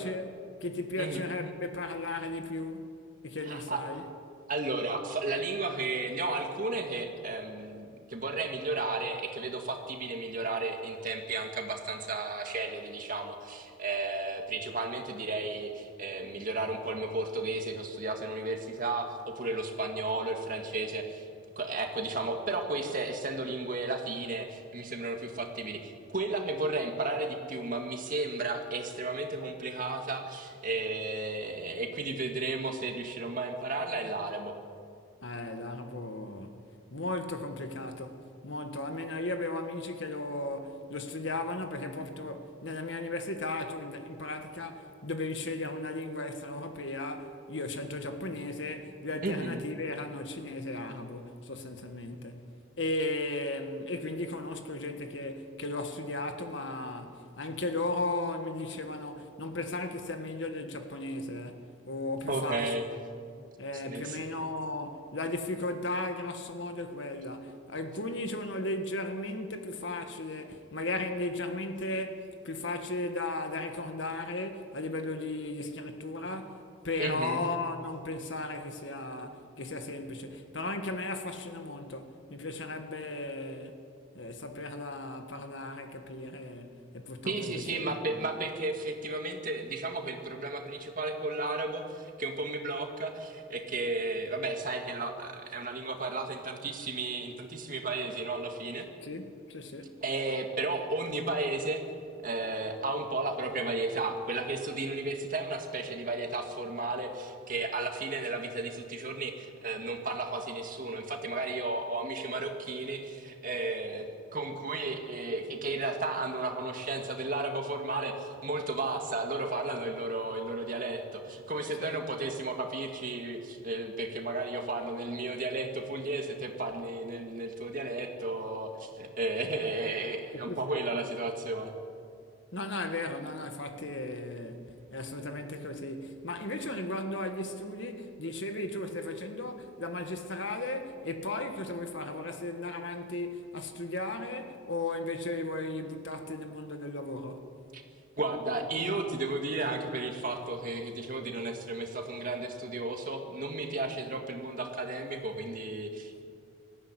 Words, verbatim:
che ti piacerebbe parlare di più e che non sai? Allora, la lingua che ne ho alcune che, ehm, che vorrei migliorare e che vedo fattibile migliorare in tempi anche abbastanza celeri, diciamo. Eh, principalmente direi eh, migliorare un po' il mio portoghese che ho studiato in università, oppure lo spagnolo, il francese. Ecco, diciamo, però queste, essendo lingue latine, mi sembrano più fattibili. Quella che vorrei imparare di più, ma mi sembra estremamente complicata, e, e quindi vedremo se riuscirò mai a impararla, è l'arabo. Eh, l'arabo molto complicato, molto. Almeno io avevo amici che lo, lo studiavano, perché proprio nella mia università tu in pratica dovevi scegliere una lingua extraeuropea. Io ho scelto giapponese, le alternative mm-hmm. erano cinese e arabo sostanzialmente, e, e quindi conosco gente che, che lo ha studiato, ma anche loro mi dicevano non pensare che sia meglio del giapponese o più okay. facile, eh, sì, più o sì. meno la difficoltà grosso modo è quella. Alcuni sono leggermente più facili, magari leggermente più facile da, da ricordare a livello di, di scrittura, però mm-hmm. non pensare che sia che sia semplice, però anche a me affascina molto, mi piacerebbe eh, saperla parlare, capire e purtroppo... Sì, sì, sì, ma, per, ma perché effettivamente diciamo che il problema principale con l'arabo, che un po' mi blocca, è che, vabbè, sai che la, è una lingua parlata in tantissimi, in tantissimi paesi, no, alla fine? Sì, sì, sì. E, però ogni paese... Eh, ha un po' la propria varietà. Quella che studi in università è una specie di varietà formale che alla fine nella vita di tutti i giorni eh, non parla quasi nessuno. Infatti magari io ho amici marocchini eh, con cui eh, che in realtà hanno una conoscenza dell'arabo formale molto bassa, loro parlano il loro, il loro dialetto, come se noi non potessimo capirci eh, perché magari io parlo nel mio dialetto pugliese e te parli nel, nel tuo dialetto, eh, è un po' quella la situazione. No, no, è vero, no, no, infatti è, è assolutamente così. Ma invece riguardo agli studi, dicevi tu stai facendo la magistrale e poi cosa vuoi fare? Vorresti andare avanti a studiare o invece vuoi buttarti nel mondo del lavoro? Guarda, io ti devo dire, anche per il fatto che, che dicevo di non essere mai stato un grande studioso, non mi piace troppo il mondo accademico, quindi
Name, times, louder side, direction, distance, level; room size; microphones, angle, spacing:
voice 1, 0.0-2.8 3.2-4.0 35.2-36.6 36.9-52.4 52.8-62.7 63.6-83.8 84.1-88.3 99.0-100.0 121.8-122.0 130.5-130.8 132.5-147.5, left 2 dB, 65° left, 1.7 m, -36 dB
voice 2, 1.0-1.3 3.5-3.8 4.5-21.3 21.6-34.6 49.2-49.6 62.3-62.8 63.8-64.2 77.0-77.4 87.3-98.9 100.0-101.8 102.2-131.7 147.7-147.8 148.2-156.2, right 2 dB, 40° right, 2.0 m, -34 dB
19.0 x 14.5 x 10.0 m
head